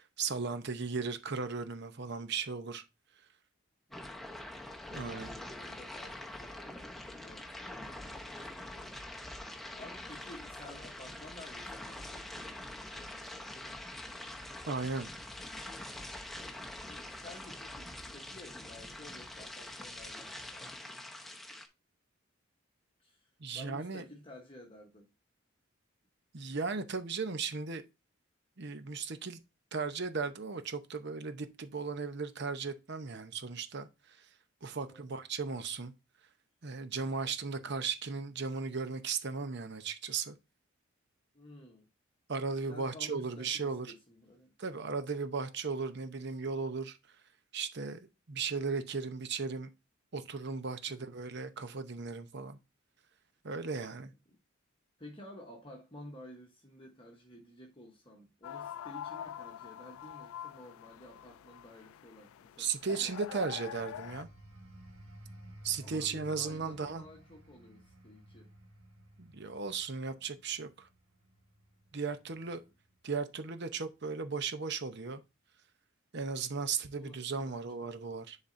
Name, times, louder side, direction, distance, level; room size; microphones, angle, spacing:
voice 1, 0.0-2.8 4.9-5.3 14.7-15.1 23.4-24.0 26.3-27.8 28.6-29.4 29.7-34.3 34.6-35.9 36.6-40.4 42.3-43.9 44.6-47.0 47.5-49.7 50.1-52.6 53.4-54.1 62.6-64.3 65.6-67.0 69.2-70.9 71.9-72.6 73.0-75.2 76.1-78.4, right 5 dB, 55° right, 0.8 m, -36 dB
voice 2, 3.9-4.3 4.9-13.8 16.3-21.0 23.0-25.1 34.9-35.2 41.3-41.9 42.7-44.6 44.8-45.1 50.9-51.2 53.7-54.1 55.0-63.1 65.8-68.5 72.4-72.6 77.0-78.2, left 1 dB, 25° left, 1.1 m, -53 dB
sound 1, 3.9-21.7, left 1 dB, ahead, 0.8 m, -45 dB
sound 2, 58.4-64.2, left 9 dB, 80° left, 0.3 m, -45 dB
sound 3, 63.6-74.0 74.4-74.7, right 1 dB, 85° right, 1.6 m, -55 dB
10.5 x 4.1 x 2.6 m
head